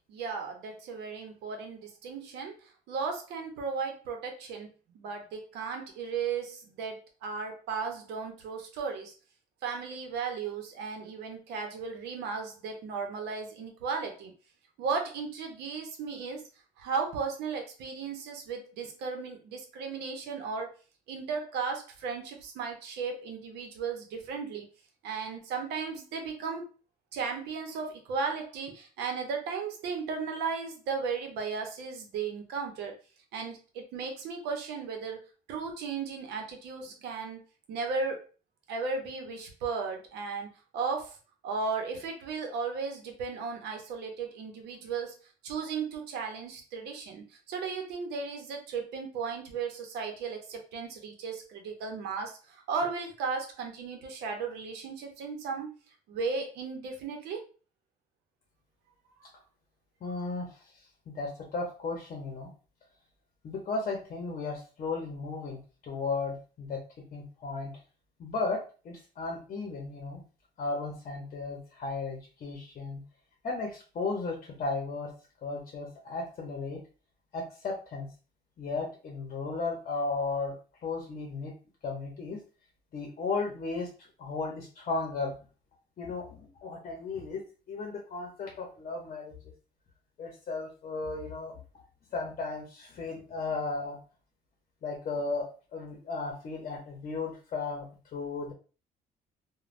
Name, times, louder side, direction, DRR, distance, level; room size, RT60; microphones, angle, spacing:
voice 1, 0.1-4.7 4.9-9.1 9.6-14.3 14.8-16.4 16.8-20.7 21.1-24.7 25.0-26.7 27.1-32.9 33.3-35.2 35.5-37.4 37.7-38.2 38.7-40.5 40.7-41.2 41.4-45.1 45.4-55.7 56.1-57.4, right 5 dB, 80° right, 3 dB, 0.8 m, -35 dB
voice 2, 60.0-60.6 61.1-62.5 63.4-67.7 68.2-70.2 70.6-73.0 73.4-75.1 75.4-76.8 77.3-78.1 78.6-80.6 80.8-81.5 81.8-82.4 82.9-83.9 84.2-85.3 86.0-87.4 87.7-89.3 90.2-91.5 92.1-94.0 94.8-97.9 98.1-98.5, left 3 dB, 45° left, 1 dB, 0.8 m, -35 dB
3.2 x 2.2 x 2.5 m, 0.36 s
cardioid pair, 110°, 17 cm